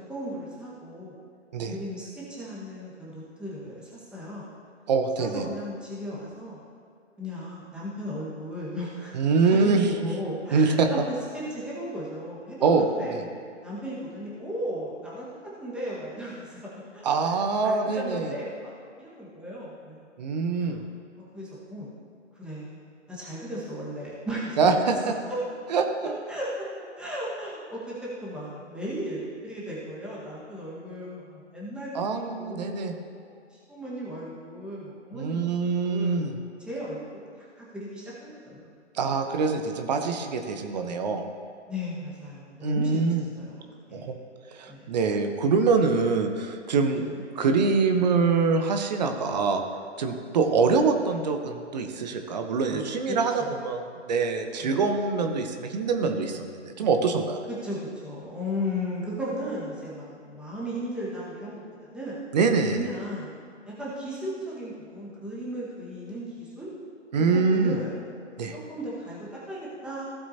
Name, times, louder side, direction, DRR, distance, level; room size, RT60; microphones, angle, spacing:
voice 1, 0.1-1.1 1.7-4.4 5.2-6.6 7.2-9.1 9.4-13.1 13.6-15.3 15.6-16.6 16.9-17.4 17.6-20.1 20.6-20.8 21.2-21.9 22.3-22.8 23.1-24.9 25.3-25.4 26.3-26.7 27.0-36.3 36.7-37.3 37.6-38.7 38.9-39.2 41.7-44.2 44.7-44.9 46.9-47.2 52.7-53.5 54.6-54.8 57.5-61.6 61.9-62.2 62.7-63.3 63.7-66.7 67.2-68.0 68.5-70.1, equal, 5° right, -7 dB, 1.5 m, -36 dB
voice 2, 4.9-5.4 9.1-9.9 10.5-10.9 12.6-12.8 13.1-13.2 17.0-18.3 20.2-20.8 24.6-25.0 25.7-26.1 31.9-32.9 35.1-36.4 38.9-41.2 42.6-43.2 43.9-44.1 44.5-47.0 47.3-49.6 50.0-57.4 62.3-62.8 67.1-67.8 68.4-68.6, right 4 dB, 35° right, 6 dB, 1.0 m, -24 dB
16.0 x 7.5 x 2.9 m, 2.2 s
figure-of-eight pair, 140°, 36 cm